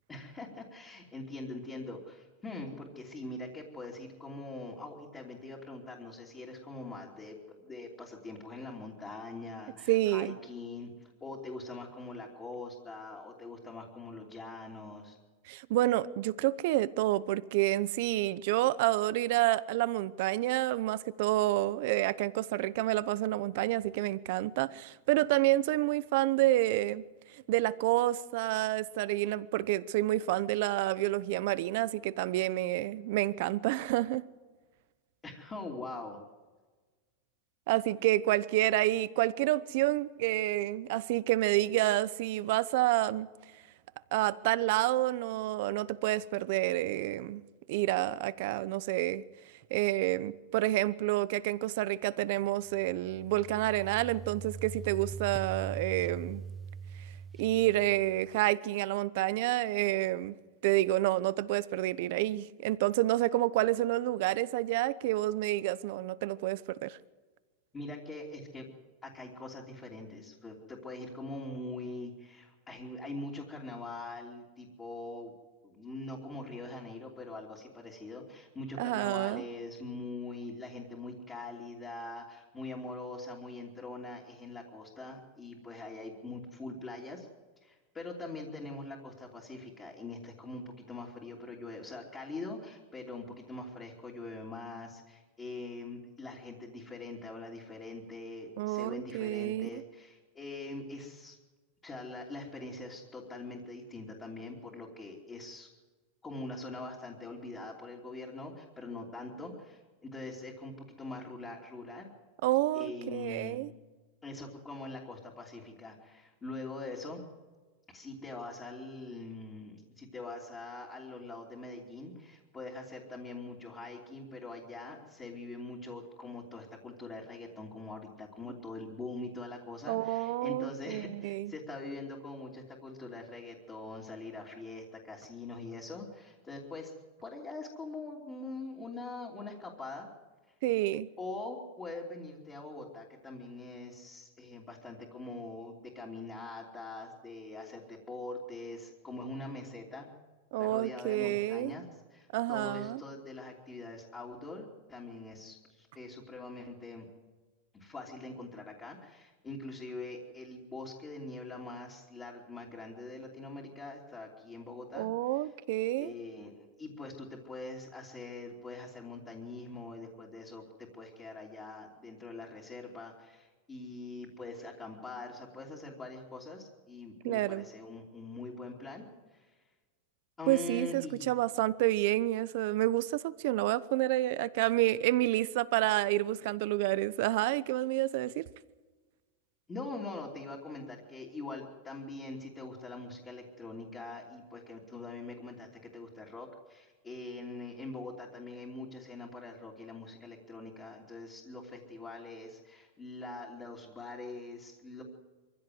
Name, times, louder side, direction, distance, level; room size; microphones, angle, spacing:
voice 1, 0.1-15.2 35.2-36.2 67.7-68.7 69.0-75.3 75.6-87.3 87.6-101.4 101.8-105.7 106.2-112.1 112.7-113.6 114.2-117.2 117.9-136.9 137.2-140.1 141.2-150.1 150.6-157.1 157.7-165.1 165.3-165.4 166.0-179.6 180.4-181.3 189.7-205.0, left 2 dB, 15° left, 3.1 m, -43 dB
voice 2, 9.9-10.4 15.5-27.0 27.5-34.2 37.7-43.3 44.1-49.2 49.7-56.4 57.4-60.4 60.6-67.0 78.8-79.4 98.6-99.8 112.4-113.7 129.9-131.5 140.6-141.1 150.5-151.7 152.3-153.0 164.9-166.1 177.2-177.6 180.5-188.5, right 16 dB, 60° right, 0.8 m, -29 dB
sound 1, 52.7-58.4, right 6 dB, 15° right, 0.8 m, -42 dB
23.0 x 15.5 x 7.9 m
supercardioid pair, 140°, 0 cm